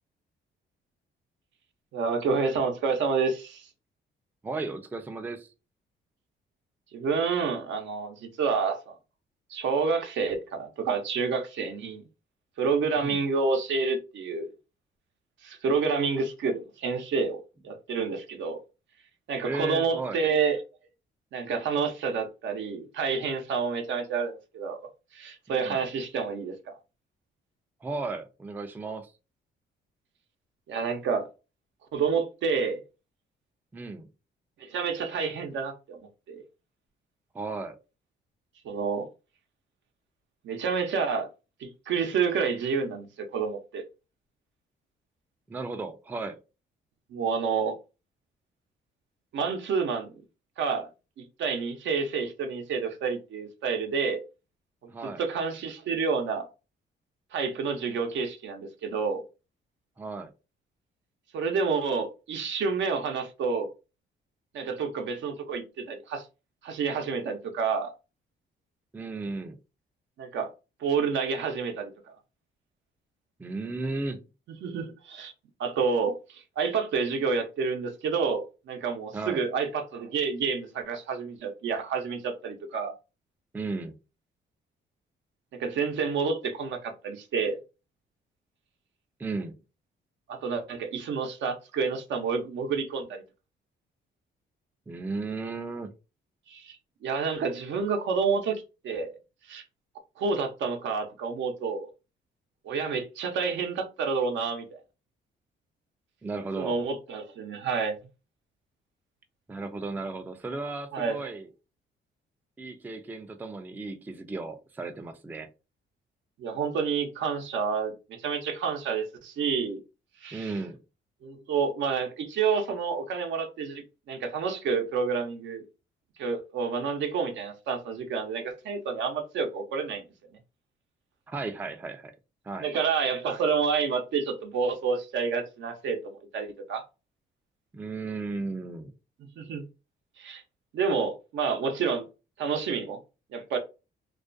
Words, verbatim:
いやー、京平さんお疲れ様です。はい、お疲れ様です。自分、あの、実は、その小学生からとか中学生に、プログラミンうん。グを教えるっていう、プログラミングスクールの先生をやってるんですけど、なんか子えー、供っはい。て、なんか楽しさだったり、大変さもめちゃめちゃあるんですけど、そういううん。話してもいいですか？はい、お願いします。いや、なんか、子供って、うん。めちゃめちゃ大変だなって思って、はその、めちゃめちゃびっくりするくらい自由なんですよ、子供って。い。なるほど。はい。もうあの、マンツーマンか、いち対に、正々ひとりに生徒ふたりっていうスタイルで、ずっとはい。監視してるようなタイプの授業形式なんですけど、はそれでも一瞬目を離すと、なんかどっか別のとこ行ってたり、はし走り始めたりとか、い。うん。なんかボール投げ始めたりとか。うーん。あと、iPad で授業やってるんですけど、なんかもうすぐ はい。iPad でゲ、ゲーム探し始めちゃって、いや、始めちゃったりとか、うん。なんか全然戻ってこなかったりして、うん。あとななんか椅子の下、机の下も潜り込んだりとか。うーん。いや、なんか自分が子供の時って、ここうだったのかとか思うと、親めっちゃ大変だったらだろうな、みたいな。なるほそうど。思ったんですよね。はい。なるほど、なるほど。それはすはい。ごいいい経験とともにいい気づきをされてますね。いや、本当に感謝、めちゃめちゃ感謝ですし、うん。本当、まあ、一応そのお金もらってじ、なんか楽しくプログラミングを学んでいこうみたいなスタンスの塾なんで、なんか生徒にあんま強く怒れないんですよね。はい、はい、はい、はい。はい。だから、やっぱそれも相まって、ちょっと暴走しちゃいがちな生徒もいたりとか。うーん。でも、まあ、もちろん、楽しみも、やっぱり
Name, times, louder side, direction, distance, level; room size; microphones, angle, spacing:
voice 1, 1.9-3.7 6.9-8.9 9.5-12.0 12.6-14.5 15.4-18.6 19.3-20.6 21.3-26.7 30.7-31.3 31.9-32.8 34.6-36.0 36.3-36.4 38.6-39.1 40.4-41.3 41.6-43.8 47.1-47.8 49.3-50.1 50.6-50.9 51.2-54.2 55.0-56.5 57.3-59.2 61.3-63.7 64.5-66.3 66.6-67.9 70.2-70.5 70.8-71.9 74.6-75.3 75.6-82.9 85.5-87.6 90.3-93.2 96.5-96.8 97.0-99.2 99.5-99.6 100.2-101.9 102.6-104.8 106.6-108.0 110.9-111.2 116.4-119.8 120.2-120.6 121.2-125.6 126.2-130.0 132.6-136.8 139.4-139.6 140.2-140.4 140.7-142.0 142.4-143.0 143.3-143.6, right 5 dB, 70° right, 0.6 m, -29 dB
voice 2, 4.4-5.5 13.0-13.2 19.4-20.2 25.5-25.8 27.8-29.1 33.7-34.1 37.3-37.8 45.5-46.4 54.9-55.2 60.0-60.3 68.9-69.6 73.4-74.3 79.1-79.5 83.5-83.9 89.2-89.6 94.9-95.9 106.2-106.8 109.5-111.5 112.6-115.5 120.3-120.8 131.3-132.1 132.4-132.7 137.7-138.9, right 3 dB, 10° right, 0.3 m, -35 dB
2.3 x 2.2 x 2.5 m
cardioid pair, 90°, 20 cm